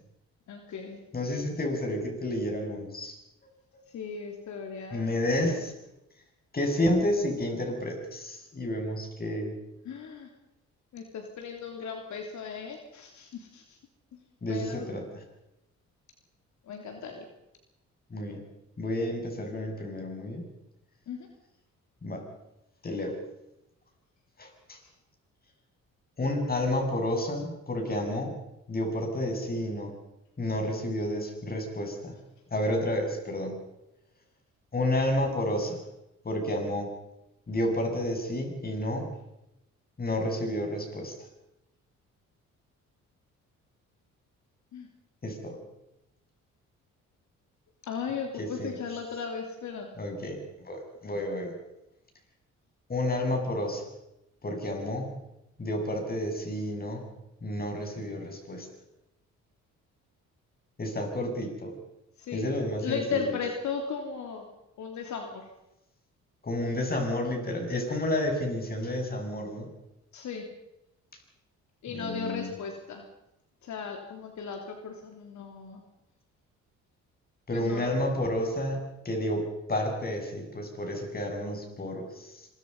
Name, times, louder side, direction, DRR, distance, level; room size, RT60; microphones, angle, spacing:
voice 1, 0.5-1.0 3.9-5.6 9.8-10.3 10.9-13.8 14.5-14.9 16.6-17.3 21.1-21.3 24.8-24.9 44.7-44.9 47.8-49.9 51.0-51.2 62.2-62.5 62.8-64.5 64.8-65.5 70.1-70.5 71.8-73.0 73.6-75.8 77.5-77.9, left 5 dB, 70° left, 3 dB, 3.4 m, -36 dB
voice 2, 1.1-3.2 3.7-3.8 4.9-5.7 6.5-9.6 14.4-15.0 18.1-18.4 18.8-20.4 22.0-22.2 22.8-23.2 24.4-24.8 26.2-28.3 28.7-29.9 30.4-32.2 32.5-33.6 34.7-35.8 36.2-36.9 37.5-39.1 40.0-41.2 45.2-45.6 48.4-48.8 50.0-51.6 52.9-53.9 54.4-55.2 55.6-57.0 57.4-58.7 60.8-61.7 62.3-63.4 66.4-69.7 71.9-72.5 77.5-82.5, left 1 dB, 30° left, 3 dB, 7.1 m, -30 dB
25.5 x 23.5 x 5.5 m, 0.89 s
cardioid pair, 90°, 30 cm